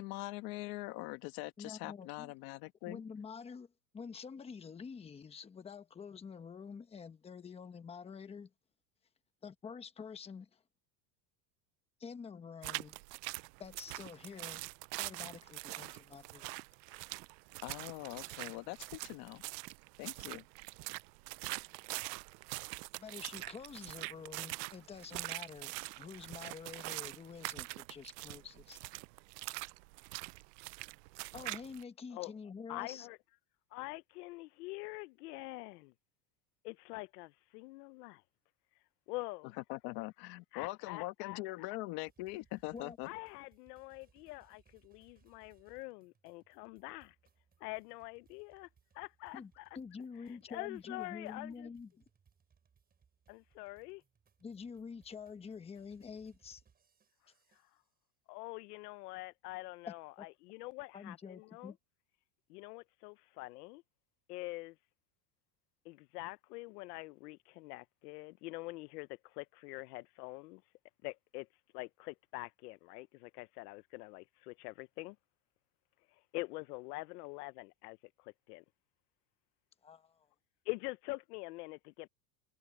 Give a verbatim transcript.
moderator, or does that just no, happen automatically? When the moder when somebody leaves without closing the room and they're the only moderator, the first person in the room that's still here automatically becomes a moderator. Oh, okay. Well, that's good to know. Thank you. But if she closes the room, it doesn't matter who's moderator or who isn't. It just closes. Oh, hey, Nikki, oh, can you hear us? I heard. I can hear again. It's like I've seen the light. Whoa. welcome, I, welcome I, to your room, Nikki. Well, I had no idea I could leave my room and come back. I had no idea. Did you recharge I'm sorry. Your I'm just. I'm sorry. Did you recharge your hearing aids? Oh, you know what? I don't know. I. You know what happened though? You know what's so funny is exactly when I reconnected, you know when you hear the click for your headphones, that it's like clicked back in, right? Because like I said, I was going to like switch everything. It was eleven eleven as it clicked in. Oh. It just took me a minute to get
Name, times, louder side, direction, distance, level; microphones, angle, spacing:
voice 1, 0.0-3.0 17.6-19.4 20.0-20.4 39.7-43.1, left 21 dB, 50° left, 1.4 m, -42 dB
voice 2, 1.6-2.3 2.9-8.5 9.4-10.6 12.0-13.0 13.6-14.6 14.9-16.5 23.0-28.8 31.3-33.1 42.7-43.0 49.3-52.0 54.4-56.6 60.2-60.3 60.9-61.8 79.8-80.3, left 6 dB, 10° left, 1.1 m, -48 dB
sound 1, 12.6-31.8, right 24 dB, 85° right, 0.6 m, -44 dB
voice 3, 32.7-33.2 33.7-35.9 36.6-38.2 39.1-39.6 40.5-41.7 43.0-47.2 47.6-48.7 48.9-49.7 50.3-51.7 53.3-54.0 57.5-57.6 58.3-61.7 62.5-63.8 64.3-64.8 65.8-70.6 71.0-71.5 71.7-75.2 76.1-78.6 80.6-82.1, left 23 dB, 75° left, 0.7 m, -45 dB
sound 2, 42.0-58.0, right 6 dB, 20° right, 5.4 m, -71 dB
supercardioid pair, 160°, 48 cm